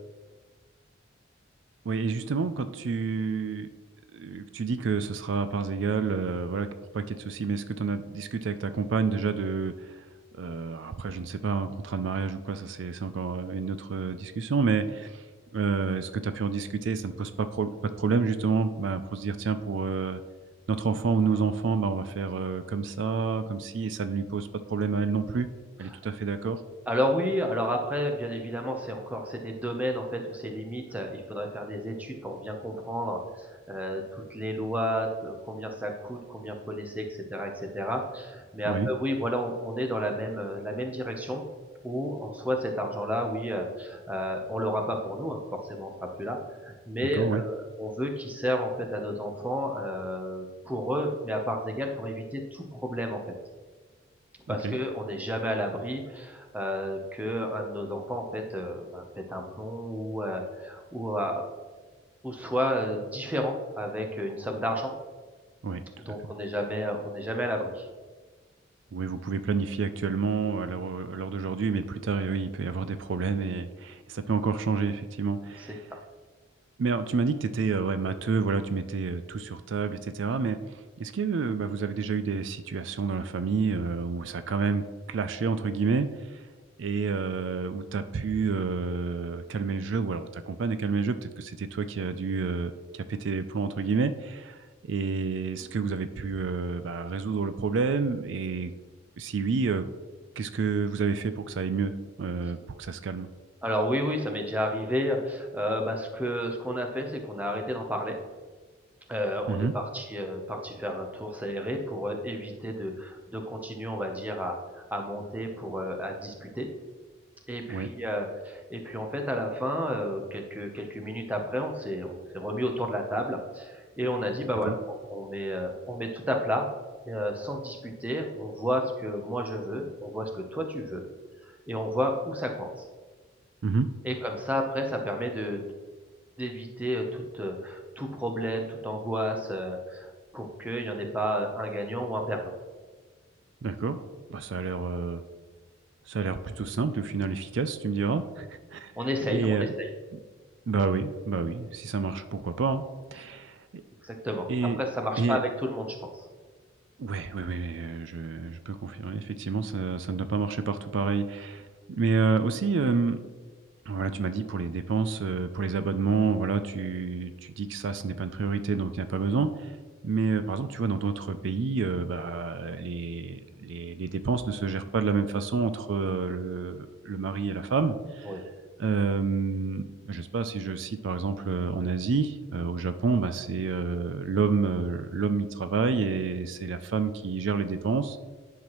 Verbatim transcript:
Oui et justement quand tu, heu, tu dis que ce sera à parts égales, heu, voilà, pour pas qu'il y ait de soucis, mais est-ce que tu en as discuté avec ta compagne déjà de, heu, après je ne sais pas, un contrat de mariage ou quoi, ça c'est c'est encore, heu, une autre, heu, discussion, mais, heu, est-ce que tu as pu en discuter? Ça ne pose pas pro pas de problème justement, bah, pour se dire: «Tiens pour, heu, notre enfant ou nos enfants, bah, on va faire, heu, comme ça, comme ci» et ça ne lui pose pas de problème à elle non plus? Elle est tout à fait d'accord? Alors oui, alors après, bien évidemment, c'est encore c'est des domaines en fait où c'est limite, il faudrait faire des études pour bien comprendre, heu, toutes les lois, de combien ça coûte, combien faut laisser et cetera et cetera. Mais après Oui. oui, voilà, on on est dans la même, heu, la même direction où en soi cet argent-là, oui, heu heu, on l'aura pas pour nous, hein, forcément on sera plus là, mais, D'accord, oui. heu, on veut qu'il serve en fait à nos enfants, heu, pour eux, mais à parts égales pour éviter tout problème en fait. Parce OK. qu'on n'est jamais à l'abri, heu, qu'un de nos enfants en fait, heu, bah, pète un plomb ou, heu, ou a ou soit, heu, différent avec, heu, une somme d'argent. Oui, tout à Donc fait. on n'est jamais, heu, on n'est jamais à l'abri. Oui, vous pouvez planifier actuellement à l'heure, heu, à l'heure d'aujourd'hui, mais plus tard, et oui, il peut y avoir des problèmes et et ça peut encore changer effectivement. C'est ça. Mais alors tu m'as dit que tu étais, heu, ouais, matheux, voilà, tu mettais, heu, tout sur table et cetera, mais est-ce que, heu, bah, vous avez déjà eu des situations dans la famille, heu, où ça a quand même «clashé» entre guillemets et heu, où tu as pu, heu, calmer le jeu ou alors ta compagne a calmé le jeu, peut-être que c'était toi qui a dû, heu, qui a «pété les plombs» entre guillemets et est-ce que vous avez pu, heu, bah, résoudre le problème et si oui, heu, qu'est-ce que vous avez fait pour que ça aille mieux, heu, pour que ça se calme? Alors oui, oui, ça m'est déjà arrivé, heu, bah, ce que ce qu'on a fait, c'est qu'on a arrêté d'en parler. Heu, on Mmh est mh. partis, heu, partis faire un tour s'aérer pour, heu, éviter de de continuer, on va dire, à à monter pour, heu, à discuter et Oui. puis, heu et puis en fait à la fin, heu, quelques quelques minutes après, on s'est on s'est remis autour de la table et on a dit: «Bah, voilà, D'accord. on on met, heu, on met tout à plat, heu, sans discuter, on voit ce que moi je veux, on voit ce que toi tu veux et on voit où ça coince». Mmh mh. Et comme ça après ça permet de d'éviter, heu, toute, heu, tout problème, toute angoisse, heu, pour qu'il y en ait pas, heu, un gagnant ou un perdant. D'accord. Bah, ça a l'air, heu, ça a l'air plutôt simple, au final efficace, tu me diras On essaye, et on heu essaye. bah, oui, bah, oui, si ça marche, pourquoi pas, hein Exactement. Après ça et marche pas avec et tout le monde, je pense. Ouais, oui, oui, heu, je je peux confirmer effectivement ça ça ne doit pas marcher partout pareil. Mais, heu, aussi, hem, voilà, tu m'as dit pour les dépenses, heu, pour les abonnements, voilà, tu tu dis que ça, ce n'est pas une priorité, donc il y a pas besoin. Mais, heu, par exemple, tu vois, dans d'autres pays, heu, bah, les les les dépenses ne se gèrent pas de la même façon entre, heu, le le mari et la femme. Oui. Hem, je sais pas, si je cite par exemple, heu, en Asie, heu, au Japon, bah, c'est, heu, l'homme, heu, l'homme il travaille et c'est la femme qui gère les dépenses.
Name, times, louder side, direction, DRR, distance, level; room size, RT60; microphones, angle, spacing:
voice 1, 1.9-3.7 4.1-10.1 10.4-15.2 15.5-20.2 20.7-25.5 25.8-26.6 38.7-38.9 47.2-47.4 54.5-54.8 65.6-66.1 68.9-75.9 76.8-86.4 86.8-98.7 99.2-99.9 100.4-103.3 109.5-109.7 117.7-117.9 124.7-124.8 133.6-133.9 143.6-144.0 144.3-145.2 146.1-148.9 149.3-149.7 150.7-152.8 153.1-153.8 154.5-154.8 155.2-155.4 157.0-163.2 163.9-169.7 170.0-178.3 178.8-188.2, right 5 dB, 70° right, 12 dB, 0.4 m, -29 dB
voice 2, 26.9-41.4 41.8-45.9 46.2-46.4 46.6-53.2 54.5-61.4 62.2-64.9 66.1-67.9 75.9-76.0 103.6-108.2 109.1-116.7 117.5-124.7 125.1-126.7 127.0-131.0 131.4-132.9 134.0-135.6 136.4-142.6 149.0-149.9 154.0-154.5 154.8-156.3 178.2-178.4, equal, 10° right, 2 dB, 0.8 m, -31 dB
10.5 x 5.7 x 3.1 m, 1.4 s
head